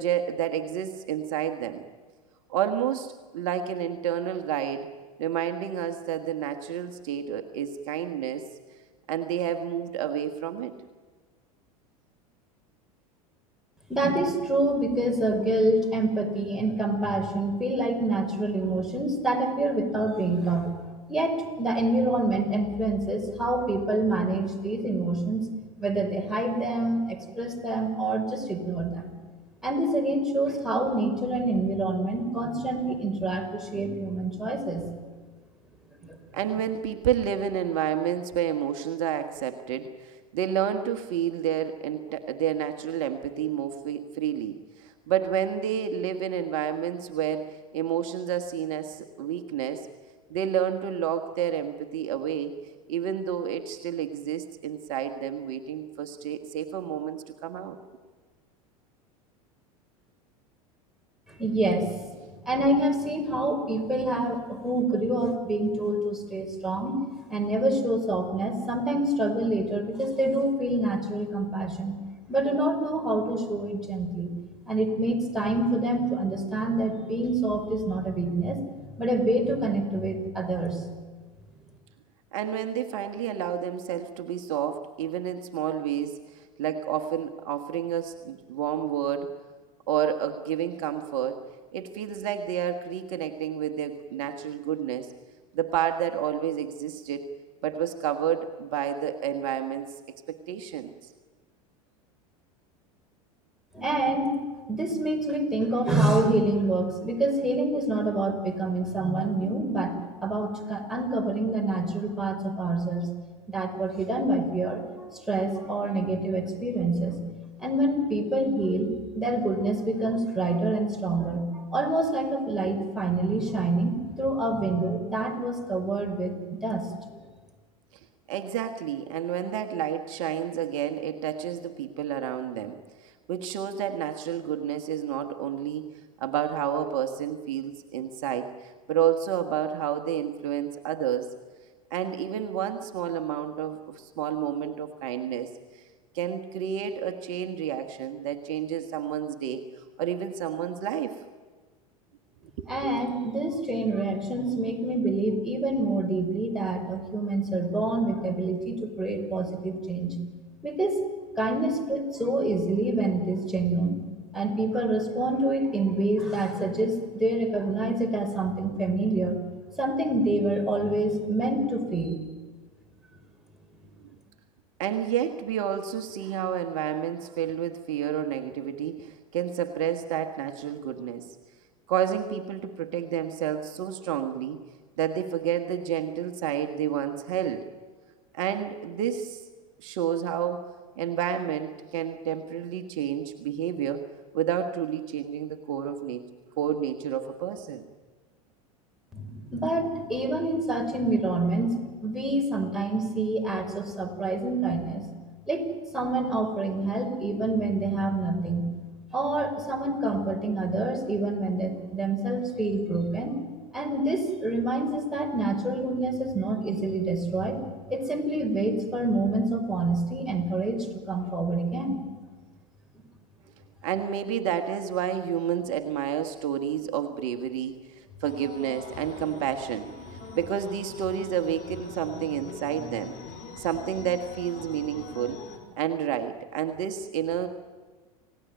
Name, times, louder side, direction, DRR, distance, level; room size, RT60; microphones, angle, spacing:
voice 1, 0.0-1.8 2.5-8.5 9.1-10.8 36.3-49.9 50.3-52.6 52.9-57.8 82.3-89.4 89.9-91.4 91.7-95.1 95.5-97.3 97.6-99.9 100.3-100.9 128.3-135.9 136.2-141.3 141.9-145.9 146.1-151.2 152.6-152.7 174.8-181.3 181.9-184.6 185.0-187.7 188.3-189.4 189.8-194.1 194.3-196.3 196.6-197.9 223.8-233.1 233.6-235.4 235.8-237.5, right 10 dB, 60° right, 7 dB, 1.5 m, -30 dB
voice 2, 13.9-20.7 21.1-25.5 25.8-29.1 29.6-34.9 36.0-36.2 61.3-62.1 62.4-67.0 67.3-71.9 72.3-74.3 74.7-78.6 79.0-80.8 103.7-104.4 104.7-110.0 110.2-113.1 113.5-117.2 117.6-126.9 152.7-160.2 160.6-161.0 161.4-164.0 164.3-169.4 169.8-172.2 199.1-201.7 202.0-205.0 205.5-205.7 205.9-208.7 209.1-213.4 213.7-217.6 217.9-220.8 221.1-222.0, right 2 dB, ahead, 1 dB, 5.6 m, -27 dB
sound 1, 228.2-235.6, left 4 dB, 40° left, 4.2 m, -42 dB
28.0 x 17.5 x 9.3 m, 1.4 s
figure-of-eight pair, 80°, 19 cm